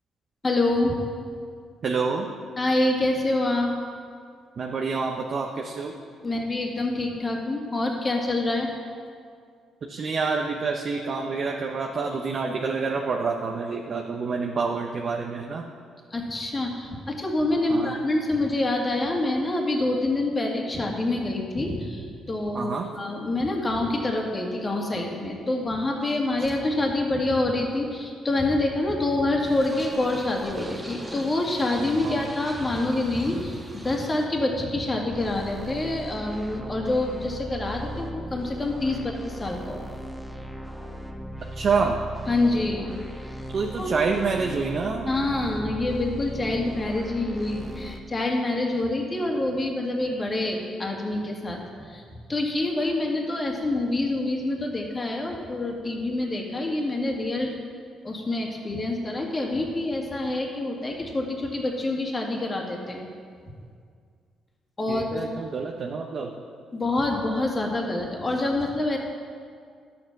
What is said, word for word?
Hello. Hello. हाय, कैसे हो आप? मैं बढ़िया हूँ, आप बताओ आप कैसे हो। मैं भी एकदम ठीक ठाक हूँ। और क्या चल रहा है? कुछ नहीं यार, अभी तो ऐसे ही काम वगैरह कर रहा था, दो तीन आर्टिकल वगैरह पढ़ रहा था, मैं देख रहा था वुमेन एम्पावरमेंट के बारे में, है ना। अच्छा। अच्छा, वुमेन हाँ एम्पावरमेंट से मुझे याद आया, मैं ना अभी दो तीन दिन पहले एक शादी में गई थी। तो हाँ हाँ। अ, मैं ना गांव की तरफ गई थी, गांव साइड में। तो वहां पे हमारे यहाँ तो शादी बढ़िया हो रही थी। तो मैंने देखा ना, दो घर छोड़ के एक और शादी हो रही थी। तो वो शादी में क्या था, आप मानोगे नहीं। दस साल की बच्ची की शादी करा रहे थे। अम, और जो जिससे करा रहे थे वो कम से कम तीस बत्तीस साल का होगा। अच्छा, हाँ जी। तो ये तो चाइल्ड मैरिज हुई ना। हाँ, ये बिल्कुल चाइल्ड मैरिज ही हुई। चाइल्ड मैरिज हो रही थी, और वो भी मतलब एक बड़े आदमी के साथ। तो ये वही, मैंने तो ऐसे मूवीज वूवीज में तो देखा है और टीवी में देखा है, ये मैंने रियल उसमें एक्सपीरियंस करा कि अभी भी ऐसा है कि होता है कि छोटी छोटी बच्चियों की शादी करा देते हैं। ये और तो एकदम गलत है ना, मतलब। बहुत बहुत ज्यादा गलत है। और जब मतलब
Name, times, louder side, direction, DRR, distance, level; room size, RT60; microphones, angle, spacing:
voice 1, 0.4-1.0 2.6-3.7 6.2-8.7 16.1-39.8 42.3-42.9 43.2-43.5 43.8-43.9 45.1-57.5 58.0-63.1 64.8-65.3 66.7-69.0, left 2 dB, 25° left, 0 dB, 1.9 m, -26 dB
voice 2, 1.8-2.3 4.6-5.9 9.8-15.7 17.7-17.9 22.5-22.9 32.0-32.2 41.5-42.0 43.5-45.1 64.9-66.3, right 4 dB, 50° right, 1 dB, 0.8 m, -27 dB
Purr, 29.4-34.3, right 1 dB, 15° right, 1.4 m, -41 dB
sound 1, 35.1-48.0, right 1 dB, 5° left, 1.1 m, -37 dB
11.5 x 7.4 x 5.9 m, 2.1 s
cardioid pair, 90°, 0 cm